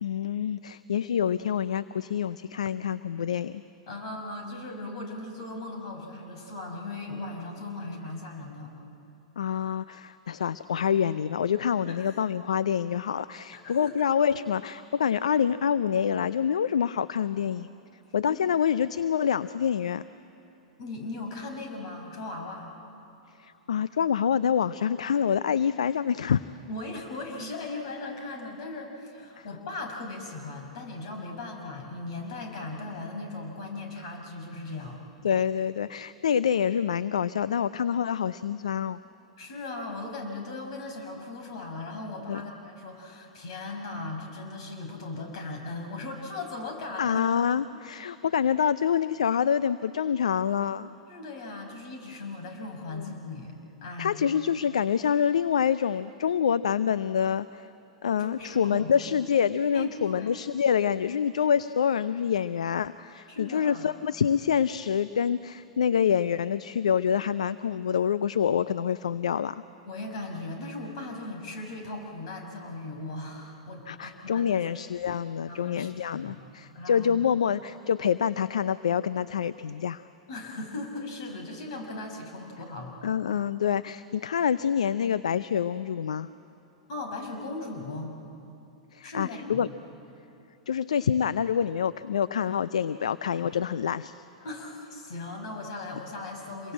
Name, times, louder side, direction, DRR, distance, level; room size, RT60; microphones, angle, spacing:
voice 1, 0.0-3.6 9.4-17.7 18.1-20.0 23.4-26.4 29.4-29.5 35.2-39.0 42.3-42.4 47.0-50.9 52.9-53.1 54.0-57.6 58.0-69.6 73.9-80.0 83.0-86.3 88.9-89.7 90.7-94.2, left 8 dB, 75° left, 16 dB, 0.5 m, -26 dB
voice 2, 3.9-8.7 11.8-12.2 13.5-13.9 18.3-18.5 20.8-22.7 26.7-35.0 39.4-47.3 47.7-47.8 51.1-53.5 53.8-54.2 58.2-59.1 59.7-60.3 63.3-63.9 69.8-74.5 75.5-76.5 76.7-77.2 80.3-83.0 86.9-88.1 89.0-89.7 94.4-96.7, left 2 dB, 60° left, 3 dB, 5.6 m, -38 dB
27.0 x 22.5 x 8.8 m, 2.8 s
figure-of-eight pair, 100°, 4 cm